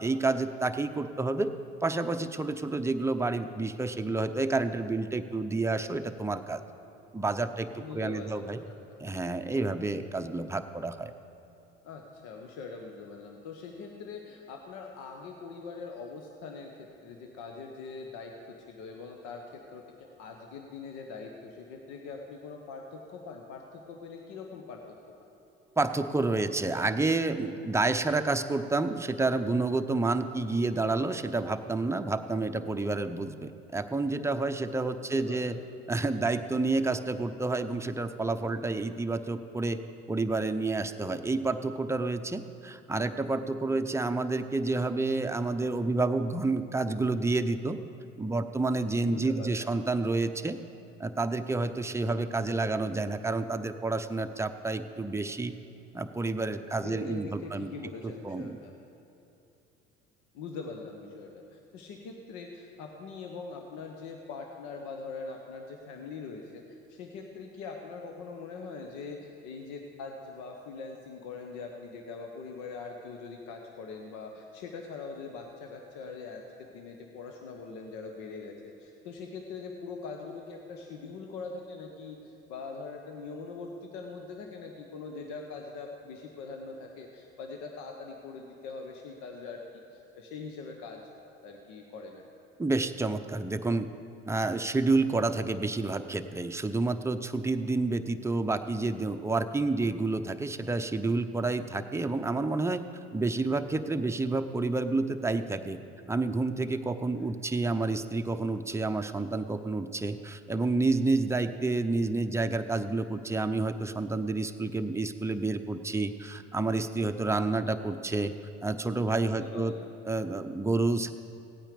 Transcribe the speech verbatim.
এই কাজ তাকেই করতে হবে। পাশাপাশি ছোট, ছোট যেগুলো বাড়ির বিষয় সেগুলো হয়তো এই কারেন্টের বিলটা একটু দিয়ে আসো এটা তোমার কাজ। বাজারটা একটু করে বুঝতে এনে দাও পারছি। ভাই। হ্যাঁ, এইভাবে কাজগুলো ভাগ করা হয়। আচ্ছা, বিষয়টা বুঝতে পারলাম। তো সেক্ষেত্রে আপনার আগে পরিবারের অবস্থানের ক্ষেত্রে যে কাজের যে দায়িত্ব ছিল এবং তার ক্ষেত্র থেকে আজকের দিনে যে দায়িত্ব, সেক্ষেত্রে কি আপনি কোনো পার্থক্য পান? পার্থক্য পেলে কিরকম পার্থক্য পান? পার্থক্য রয়েছে। আগে দায়সারা কাজ করতাম, সেটার গুণগত মান কি গিয়ে দাঁড়ালো সেটা ভাবতাম না। ভাবতাম এটা পরিবারের বুঝবে। এখন যেটা হয় সেটা হচ্ছে যে আহ, দায়িত্ব নিয়ে কাজটা করতে হয় এবং সেটার ফলাফলটা ইতিবাচক করে পরিবারে নিয়ে আসতে হয়। এই পার্থক্যটা রয়েছে। আরেকটা পার্থক্য রয়েছে আমাদেরকে যেভাবে আমাদের অভিভাবকগণ কাজগুলো দিয়ে দিত, বর্তমানে জেন বুঝতে জির যে পারলাম। সন্তান রয়েছে আ তাদেরকে হয়তো সেইভাবে কাজে লাগানো যায় না। কারণ তাদের পড়াশোনার চাপটা একটু বেশি। আ পরিবারের কাজের একদম ঠিক, ইনভলভমেন্ট ঠিকই একটু বলেছেন কম। বিষয়টা। বুঝতে পারলাম বিষয়টা। তো সেক্ষেত্রে আপনি এবং আপনার যে পার্টনার বা ধরেন আপনার যে ফ্যামিলি রয়েছে, সেক্ষেত্রে কি আপনার কখনো মনে হয় যে এই যে কাজ বা ফ্রিল্যান্সিং করেন যে আপনি যেটা বা পরিবারে আর কেউ যদি কাজ করেন বা সেটা ছাড়াও যে বাচ্চা-কাচ্চার যে আজকের দিনে যে পড়াশোনা বললেন যে আরো বেড়ে গেছে। তো সেক্ষেত্রে যে পুরো কাজগুলো কি একটা শিডিউল করা থাকে নাকি বা ধরেন একটা নিয়মানুবর্তিতার মধ্যে থাকে নাকি কোনো যেটার কাজটা বেশি প্রাধান্য থাকে বা যেটা তাড়াতাড়ি করে দিতে হবে সেই কাজটা আরকি সেই হিসেবে কাজ আরকি করেন আরকি। বেশ চমৎকার! দেখুন, আ শিডিউল করা থাকে বেশিরভাগ ক্ষেত্রেই। শুধুমাত্র ছুটির দিন ব্যতীত বাকি যে দ ওয়ার্কিং ডে গুলো থাকে সেটা শিডিউল করাই থাকে এবং আমার মনে হয় বেশিরভাগ ক্ষেত্রে বেশিরভাগ পরিবারগুলোতে তাই থাকে। আমি ঘুম থেকে কখন উঠছি, আমার স্ত্রী কখন উঠছে, আমার সন্তান কখন উঠছে এবং নিজ, নিজ দায়িত্বে নিজ, নিজ জায়গার কাজগুলো করছে। আমি হয়তো সন্তানদের স্কুলকে স্কুলে বের করছি। আমার স্ত্রী হয়তো রান্নাটা করছে। আ ছোট ভাই বুঝতে হয়তো পারলাম। আ আ গরু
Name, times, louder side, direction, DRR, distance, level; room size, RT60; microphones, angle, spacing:
voice 1, 0.0-1.5 1.8-6.6 7.1-8.6 9.0-11.1 25.8-35.6 35.9-39.8 40.1-47.8 48.2-50.6 51.0-55.6 55.9-57.7 58.2-58.6 92.6-93.9 94.3-102.8 103.1-105.8 106.1-118.3 118.6-119.8 120.1-121.1, right 3 dB, 10° right, 7 dB, 0.7 m, -29 dB
voice 2, 7.8-9.0 11.8-24.8 35.0-35.4 43.5-43.9 49.0-49.7 56.6-58.7 60.3-89.6 89.9-91.0 91.4-92.3 119.2-120.0, left 4 dB, 70° left, 2 dB, 1.1 m, -42 dB
16.5 x 8.9 x 5.1 m, 2.7 s
hypercardioid pair, 70°, 30 cm